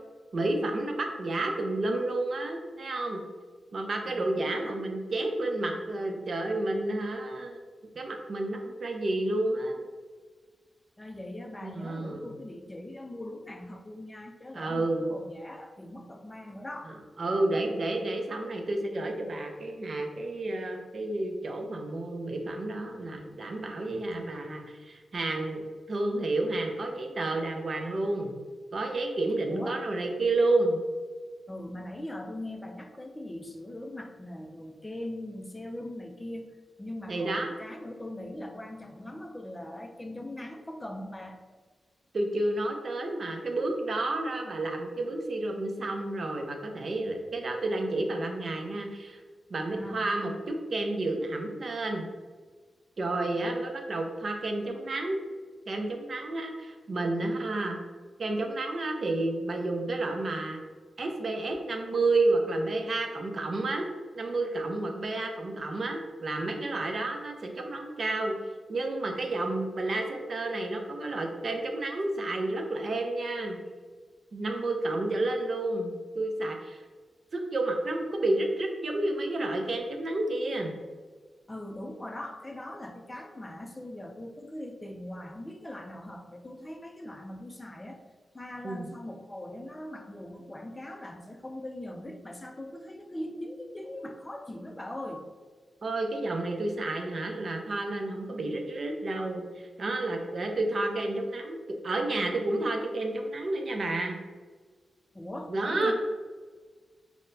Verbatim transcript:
Mỹ phẩm nó bắt giả tùm lum luôn á, thấy không? Mà ba cái độ giả mà mình chét lên mặt rồi, trời ơi, mình hả, cái mặt mình nó không ra gì luôn á. Ơ, vậy á bà nhớ gửi luôn cái địa chỉ đó mua đúng hàng thật luôn nha, chứ không Ừ. mua đồ giả là tiền mất tật mang nữa đó. Ừ, để để để sau này tôi sẽ gửi cho bà cái hàng cái ờ, cái chỗ mà mua mỹ phẩm đó, là đảm bảo với bà là hàng thương hiệu, hàng có giấy tờ đàng hoàng luôn, có giấy kiểm định, Ủa? có đồ này kia luôn. Ừ, mà nãy giờ tôi nghe bà nhắc đến cái gì sữa rửa mặt nè, rồi kem, serum này kia, nhưng mà Thì còn đó. một cái nữa tôi nghĩ là quan trọng lắm đó là kem chống nắng, có cần không bà? Tôi chưa nói tới mà cái bước đó đó, bà làm cái bước serum xong rồi bà có thể, cái đó tôi đang chỉ bà ban ngày nha, bà mới thoa một chút kem dưỡng ẩm lên, rồi á, mới bắt đầu thoa kem chống nắng. Kem chống nắng á, mình á, kem chống nắng á, thì bà dùng cái loại mà ét pê ép năm mươi hoặc là bê a cộng cộng á, năm mươi cộng hoặc bê a cộng cộng á, là mấy cái loại đó nó sẽ chống nắng cao. Nhưng mà cái dòng Placentor này nó có cái loại kem chống nắng xài rất là êm nha, năm mươi cộng trở lên luôn. Tôi xài sức vô mặt nó không có bị rít rít giống như mấy cái loại kem chống nắng kia. Ừ, đúng rồi đó, cái đó là cái cái mà xưa giờ tôi cứ cứ đi tìm hoài không biết cái loại nào hợp, để tôi thấy mấy cái loại mà tôi xài á, thoa lên Ừ. sau một hồi á, nó mặc dù nó quảng cáo là sẽ không gây nhờn rít, mà sao tôi cứ thấy nó cứ dính dính dính dính mặt khó chịu lắm bà ơi. Ôi cái dòng này tôi xài hả, là thoa lên không có bị rít rít đâu. Đó là để tôi thoa kem chống nắng, ở nhà tôi cũng thoa cái kem chống nắng nữa nha bà. Ủa? Đó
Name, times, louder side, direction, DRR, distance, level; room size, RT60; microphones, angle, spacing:
voice 1, 0.3-3.2 3.7-7.6 7.9-9.9 11.6-12.3 14.5-15.1 17.2-28.4 28.7-30.8 37.1-37.5 42.1-49.2 49.5-52.1 53.0-55.2 55.7-57.8 58.2-60.6 61.0-63.9 64.1-68.3 68.7-73.6 74.3-76.8 77.3-80.8 88.6-88.9 95.8-101.6 101.8-104.2 105.5-105.9, right 2 dB, 50° right, 3 dB, 0.5 m, -30 dB
voice 2, 4.0-4.8 11.0-16.9 29.5-29.8 31.5-41.4 49.7-50.0 81.5-88.0 88.3-95.3 105.1-105.9, left 1 dB, 15° left, 5 dB, 0.4 m, -41 dB
5.8 x 2.1 x 2.6 m, 1.5 s
wide cardioid pair, 105°, 0 cm